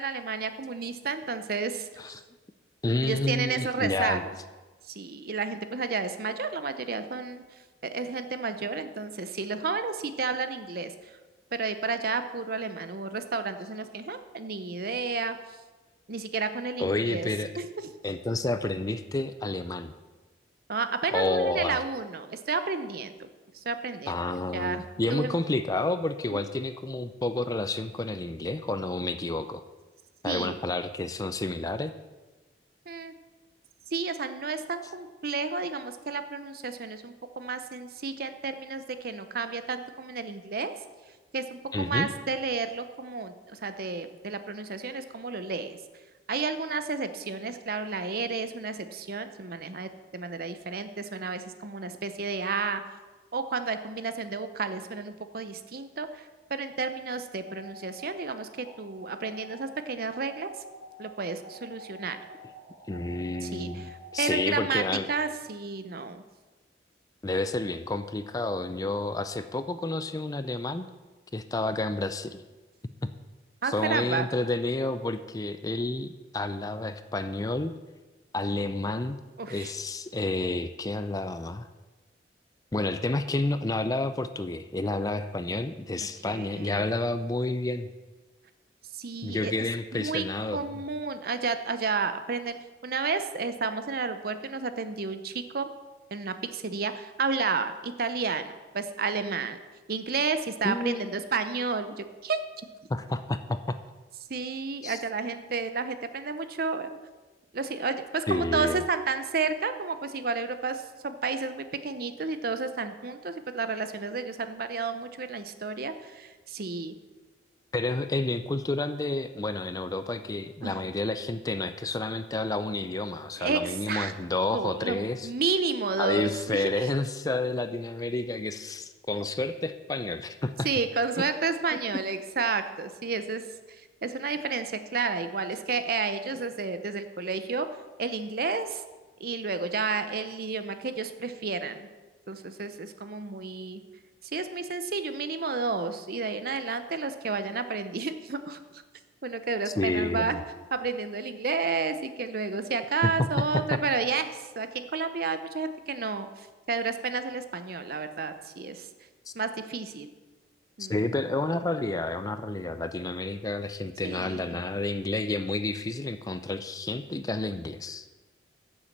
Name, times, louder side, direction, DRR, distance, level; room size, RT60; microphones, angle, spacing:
voice 1, 0.0-2.2 3.0-4.3 4.9-7.4 7.8-10.9 11.5-15.4 16.1-17.3 17.6-17.7 20.7-23.3 23.6-24.8 25.1-25.4 26.3-26.5 30.3-30.5 32.9-33.1 33.9-40.7 41.3-45.8 46.3-52.8 53.3-60.5 61.0-62.2 63.4-66.2 73.6-74.3 79.4-79.7 86.3-86.9 89.0-89.5 89.9-90.2 90.5-92.6 92.8-95.7 96.1-99.6 99.9-102.4 104.3-107.0 107.5-116.9 120.6-120.8 123.4-124.1 124.5-126.9 130.6-133.4 134.0-137.7 138.0-138.8 139.2-141.9 142.3-143.8 144.3-148.6 149.2-150.4 150.7-158.9 159.3-160.1 160.8-161.0 164.0-164.6, right 4 dB, 55° right, 11 dB, 0.7 m, -31 dB
voice 2, 2.8-4.2 16.8-17.5 18.0-19.9 21.1-21.8 24.1-29.6 30.2-31.9 41.7-42.1 62.9-65.1 67.2-70.9 71.3-72.4 73.6-77.7 78.3-79.2 79.5-81.7 82.7-87.9 89.2-90.6 100.6-101.1 102.9-103.8 104.8-105.0 108.3-108.8 117.7-125.3 126.0-130.7 149.7-150.4 153.0-153.1 153.7-153.8 159.3-159.4 160.8-168.1, left 2 dB, 20° left, 11 dB, 0.4 m, -30 dB
sound 1, 57.4-65.2, equal, 75° right, 3.7 m, -48 dB
9.6 x 7.1 x 7.3 m, 1.2 s
head